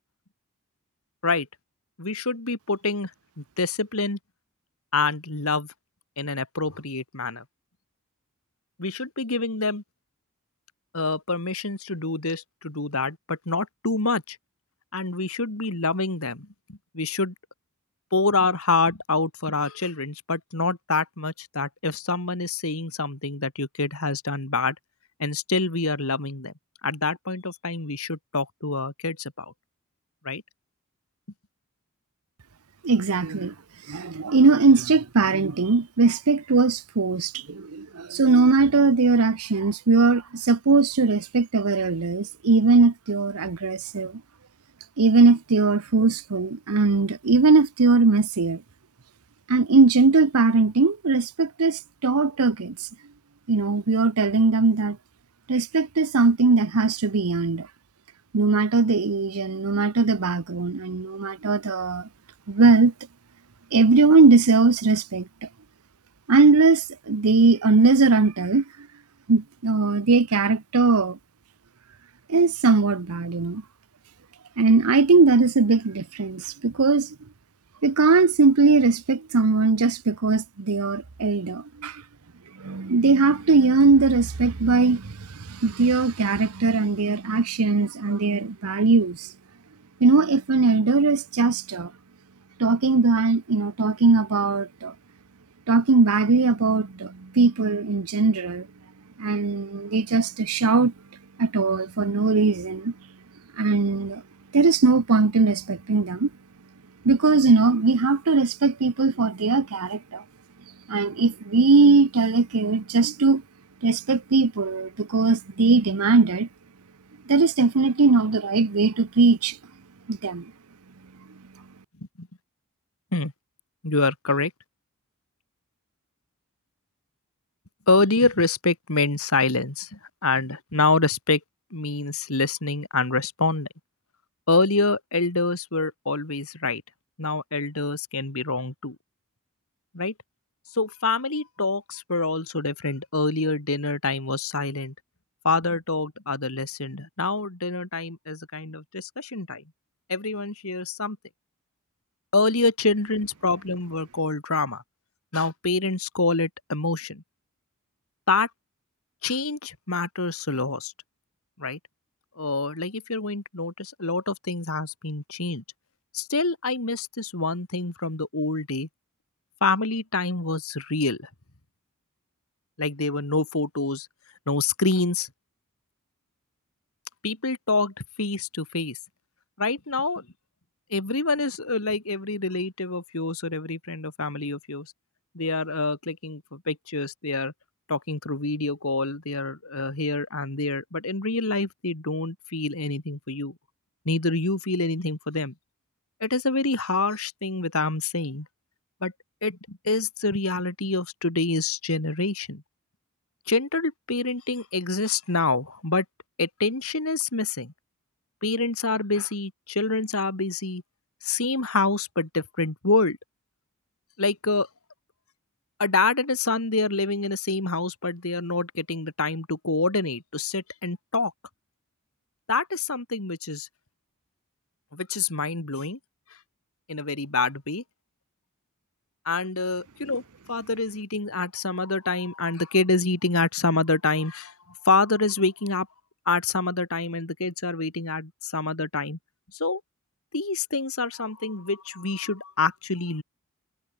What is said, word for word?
right? We should be putting discipline and love in an appropriate manner. We should be giving them uh, permissions to do this, to do that, but not too much. And we should be loving them. We should pour our heart out for our children, but not that much that if someone is saying something that your kid has done bad and still we are loving them, at that point of time we should talk to our kids about, right? Exactly. You know, in strict parenting, respect was forced. So, no matter their actions, we are supposed to respect our elders, even if they are aggressive, even if they are forceful, and even if they are messier. And in gentle parenting, respect is taught to kids. You know, we are telling them that respect is something that has to be earned, no matter the age and no matter the background and no matter the wealth. Everyone deserves respect unless they, unless or until uh, their character is somewhat bad, you know. And I think that is a big difference because we can't simply respect someone just because they are elder. They have to earn the respect by their character and their actions and their values. You know, if an elder is just uh, talking behind, you know, talking about, uh, talking badly about uh, people in general, and they just shout at all for no reason, and there is no point in respecting them because you know we have to respect people for their character. And if we tell a kid just to respect people because they demand it, that is definitely not the right way to preach them. Hmm, you are correct. Earlier, respect meant silence, and now respect means listening and responding. Earlier, elders were always right. Now, elders can be wrong too, right? So, family talks were also different. Earlier, dinner time was silent. Father talked, other listened. Now, dinner time is a kind of discussion time. Everyone shares something. Earlier, children's problems were called drama. Now, parents call it emotion. That change matters a lot, right? Uh, like if you're going to notice, a lot of things has been changed. Still, I miss this one thing from the old day. Family time was real. Like there were no photos, no screens. People talked face to face. Right now, everyone is uh, like every relative of yours or every friend or family of yours, they are uh, clicking for pictures, they are talking through video call, they are uh, here and there, but in real life they don't feel anything for you, neither you feel anything for them. It is a very harsh thing that I'm saying, but it is the reality of today's generation. Gentle parenting exists now, but attention is missing. Parents are busy, children are busy, same house but different world. Like uh, a dad and a son, they are living in the same house, but they are not getting the time to coordinate, to sit and talk. That is something which is which is mind blowing in a very bad way. And uh, you know, father is eating at some other time, and the kid is eating at some other time. Father is waking up at some other time, and the kids are waiting at some other time. So these things are something which we should actually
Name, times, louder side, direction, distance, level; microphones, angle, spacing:
voice 1, 2.0-3.1 3.4-4.2 4.9-5.7 6.2-7.4 8.8-9.8 10.9-14.4 14.9-17.3 18.1-24.7 25.2-26.5 26.8-29.5 30.2-30.4 122.2-122.3 123.1-123.3 123.8-124.5 127.9-131.4 131.7-133.7 134.5-136.8 137.2-139.0 139.9-140.1 140.7-144.9 145.4-149.6 150.1-151.2 152.3-154.8 155.3-157.2 158.3-158.5 159.2-160.9 161.6-161.8 162.4-165.6 166.1-168.9 169.6-171.2 172.8-174.1 174.5-175.3 177.2-179.0 179.6-180.2 180.9-184.9 185.3-187.5 187.9-193.5 194.0-195.5 196.2-198.5 199.0-199.1 199.4-202.6 203.5-206.0 206.4-207.7 208.4-210.8 211.2-213.2 214.2-214.7 215.8-221.3 222.5-223.7 224.9-226.0 226.9-227.8 229.3-230.2 230.5-234.5 234.8-235.9 236.3-239.2 239.5-239.8 240.3-243.2, left 3 dB, 70° left, 2.7 m, -26 dB
voice 2, 32.8-33.5 33.9-44.1 45.0-48.6 49.5-52.7 53.5-55.0 55.5-57.7 58.3-62.1 62.5-62.9 63.7-65.3 66.3-68.6 69.3-71.2 72.3-73.6 74.6-77.1 77.8-82.0 82.6-89.3 90.0-91.9 92.6-94.9 95.7-98.7 99.2-100.9 101.4-102.9 103.6-104.2 104.5-106.3 107.0-110.2 110.9-113.4 113.8-116.5 117.3-119.6 120.1-120.4, right 4 dB, 80° right, 0.8 m, -20 dB
head